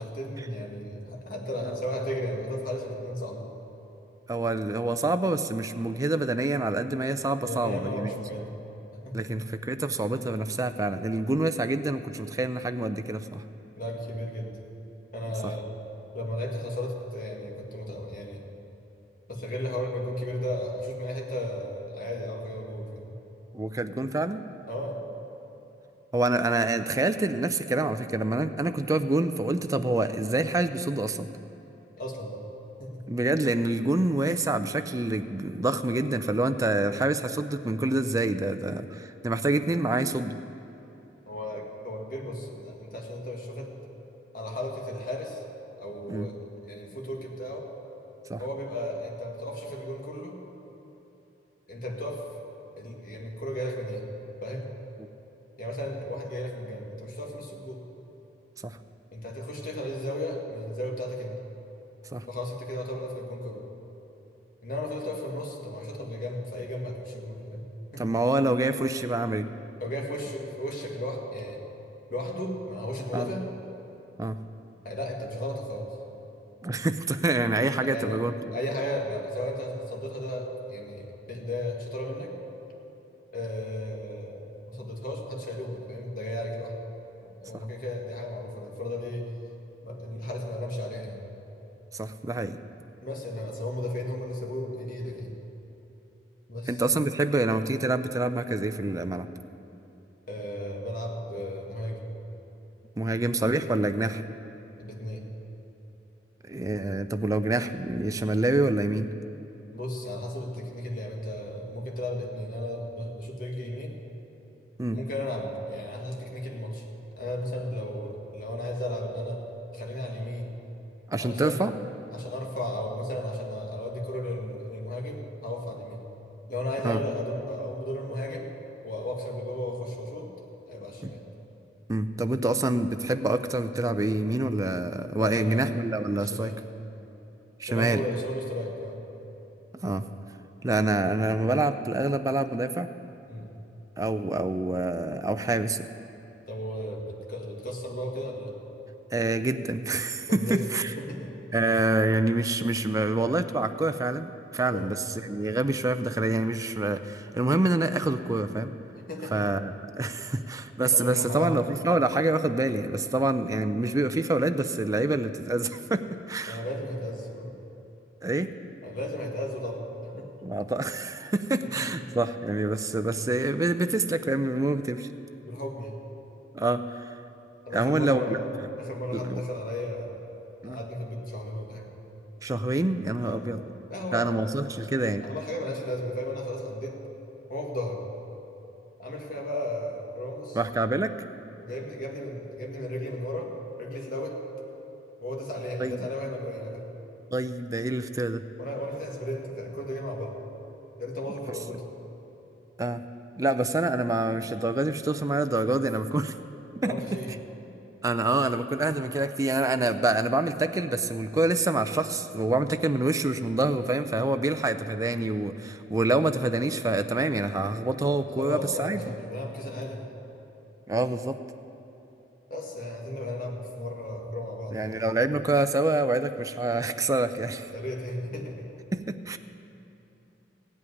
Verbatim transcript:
هتدمن يعني، حتى سواء هتجري او هتتحرك الاتنين صعب. هو ال- هو صعبة بس مش مجهدة بدنيا على قد ما هي صعبة صعبة بدنيا هي اه مش. فعلا. لكن فكرتها في صعوبتها بنفسها فعلا، الجون واسع جدا، ومكنتش متخيل ان حجمه قد كده بصراحة. لا كبير جدا. صح. انا لما لعبت حصلت يعني كنت مت... يعني بستغل حوار ان الجون كبير ده، اشوط من اي حته عادي اعرف اجيب جول، فاهم. وكانت جون فعلا. اه. هو انا انا تخيلت نفس الكلام على فكرة، لما انا انا كنت واقف جون فقلت طب هو ازاي الحارس بيصد اصلا. اصلا. بجد لان الجون واسع بشكل ضخم جدا، فاللي هو انت الحارس هيصدك من كل ده ازاي؟ ده ده ده محتاج اتنين معاه يصدوا. هو هو كبير، بص انت عشان انت مش واخد على حركه الحارس او امم. يعني الفوت ورك بتاعه. صح. هو بيبقى انت ما بتقفش في الجون كله، انت بتقف ال- يعني الكوره جايه لك منين، فاهم. يعني مثلا واحد جاي لك من الجنب، انت مش هتقف في نص الجون، صح. انت هتخش تقفل عليه الزاويه من الزاويه بتاعتك انت. صح. فخلاص انت كده يعتبر قافل الجون كله. انما لو فضلت واقف في النص، طب ما شاطها من جنب في اي جنب هتخش الجون، فاهم. طب ما هو لو جاي في وشي بقى اعمل ايه؟ لو جاي في وش في وشك لوحده يعني، لوحده ما هوش اه. مدافع. اه. لا انت مش غلط خالص. يعني اي حاجه تبقى يعني جون. اي حاجه، ما سواء انت صديتها ده يعني ده شطاره منك. آه ما صديتهاش محدش هيلومك، فاهم، ده جاي عليك لوحده. هو صح. كده كده دي حاجه معروفه، الفرده دي ما- الحارس ما ينامش عليها يعني. صح ده حقيقي. بس يعني اصل هو المدافعين هم اللي سابوه بايد ايدك يعني. انت بس. اصلا بتحب لما بتيجي تلعب بتلعب مركز ايه في الملعب؟ آه بلعب آه مهاجم. مهاجم صريح ولا جناح؟ الاثنين. إيه، طب ولو جناح شمالاوي ولا يمين؟ بص على حسب التكنيك اللي يعني انت ممكن تلعب الاثنين. انا ب- بشوط رجلي يمين. ممكن امم. العب يعني على حسب تكنيك الماتش. انا مثلا لو لو انا عايز العب ان انا خليني على اليمين عشان ترفع. علشان عشان ارفع، او مثلا عشان اودي كرة للم- للمهاجم هقف على اليمين. لو انا عايز اه. أدوم- اقوم بدور المهاجم و- واكسر لجوه واخش واشوط هيبقى على الشمال. امم. طب انت اصلا بتحب اكتر تلعب ايه، يمين ولا ولا جناح لا ولا ولا شمال. سترايك؟ شمال شمال. وشمال وسترايك اه. اه. لا انا انا لما بلعب في الاغلب بلعب مدافع، مم. او او آه، او حارس يعني. طب هو بتك... بتكسر بقى وكده ولا لا؟ آه جدا. طب ليه؟ آه يعني مش مش والله بتبقى على الكوره فعلا فعلا، اه. بس يعني غبي شويه في داخليا يعني مش. المهم ان انا اخد الكوره فاهم. ف بس عمرك بس طبعا لو في ما فاول او حاجه باخد بالي يعني، بس طبعا يعني مش بيبقى في فاولات بس اللعيبه اللي بتتأذى. ما لازم هيتأذوا. ايه. لازم هيتأذوا طبعا. ما ط- صح يعني، بس بس بتسلك فاهم الامور بتمشي. بالحب يعني. اه. انا اخر عموما لو مره اخر مره حد دخل عليا قعدني في البيت شهرين ولا حاجه. شهرين يا نهار اه. ابيض. لا لا انا ما هو وصلتش لكده يعني. عمل حاجه ملهاش لازمه، فاهم، انا خلاص عديت. هو في ظهري عامل فيها بقى راح راموس. كعبلك. جايبني جابني من جابني من رجلي من ورا، رجلي اتلوت. وهو داس عليها يعني، داس طيب. عليها وهي ملويه، فاهم. طيب ده ايه اللي في ده؟ وانا وانا فاتح سبرنت الكوره دي جايه مع بعض. يا ريت اموت في بس. ركبته. اه. لا بس انا انا ما مش الدرجات دي، مش توصل معايا الدرجات دي، انا بكون. انا عملت فيه. انا اه انا بكون اهدى من كده كتير، انا انا ب... انا بعمل تاكل بس والكوره لسه مع الشخص، وبعمل تاكل من وشه مش من ظهره فاهم، فهو بيلحق يتفاداني و... ولو ما تفادانيش فتمام يعني هخبطه هو الكوره خلاص بس اه عادي. احنا بنلعب كاس العالم. اه بالظبط. بس عايزين نبقى نلعب في مره كوره مع بعض يعني كده. لو لعبنا كوره سوا اوعدك مش هكسرك يعني. يا ريت يعني.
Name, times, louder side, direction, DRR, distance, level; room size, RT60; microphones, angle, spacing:
voice 1, 0.0-3.5 7.4-8.5 8.9-9.3 13.8-14.5 15.1-15.7 16.1-18.4 19.3-23.1 24.7-25.0 32.0-32.4 32.8-32.9 41.3-43.7 44.3-45.4 45.8-46.4 46.6-47.7 48.4-50.4 51.7-52.2 52.8-54.0 54.4-54.7 55.6-57.8 59.1-61.4 62.3-63.6 64.6-67.6 67.9-68.0 69.8-71.6 72.1-73.5 74.8-75.9 77.8-78.2 78.5-82.3 83.3-86.7 87.2-89.3 89.8-91.3 93.0-95.4 96.5-96.7 100.3-102.0 104.8-105.2 109.7-113.9 114.9-116.8 117.2-119.4 119.7-120.5 121.2-121.7 122.1-126.0 126.5-128.5 128.8-130.3 130.7-131.2 135.1-135.6 136.3-136.6 137.6-139.0 143.3-143.5 146.5-148.5 150.3-150.6 151.0-151.3 154.7-154.9 159.1-159.4 160.2-160.3 160.9-161.8 166.5-167.5 168.8-170.3 175.4-175.9 177.6-180.2 180.6-181.9 183.2-183.5 183.9-184.3 185.2-187.0 187.5-188.0 189.0-190.6 191.6-194.4 195.2-196.9 198.6-200.4 201.0-201.8 206.8-207.4 218.4-220.1 222.5-224.9 227.7-228.7, left 1 dB, 55° left, 1 dB, 1.6 m, -34 dB
voice 2, 4.3-8.1 9.1-13.4 15.4-15.5 23.5-24.4 26.1-31.3 33.1-40.4 46.1-46.3 48.3-48.4 55.0-55.1 58.6-58.8 62.1-62.2 68.0-69.5 73.1-73.3 74.2-74.4 76.6-78.5 87.5-87.6 91.9-92.6 96.7-99.3 103.0-104.2 106.5-109.1 114.8-115.0 121.1-121.7 126.8-127.0 131.0-131.1 131.9-136.5 137.6-138.0 139.8-140.1 140.6-142.9 144.0-145.8 149.1-151.0 151.5-158.7 159.3-166.0 166.3-166.6 168.2-168.5 170.4-175.1 176.5-177.1 177.7-178.4 179.3-179.4 180.6-180.8 182.4-183.6 184.1-185.2 190.5-191.1 195.8-196.1 197.3-198.4 202.8-203.0 203.4-206.3 206.8-206.9 208.0-219.0 220.9-221.4 224.7-227.7 228.9-229.4, right 2 dB, 20° right, 9 dB, 0.4 m, -27 dB
15.5 x 5.4 x 9.6 m, 3.0 s
head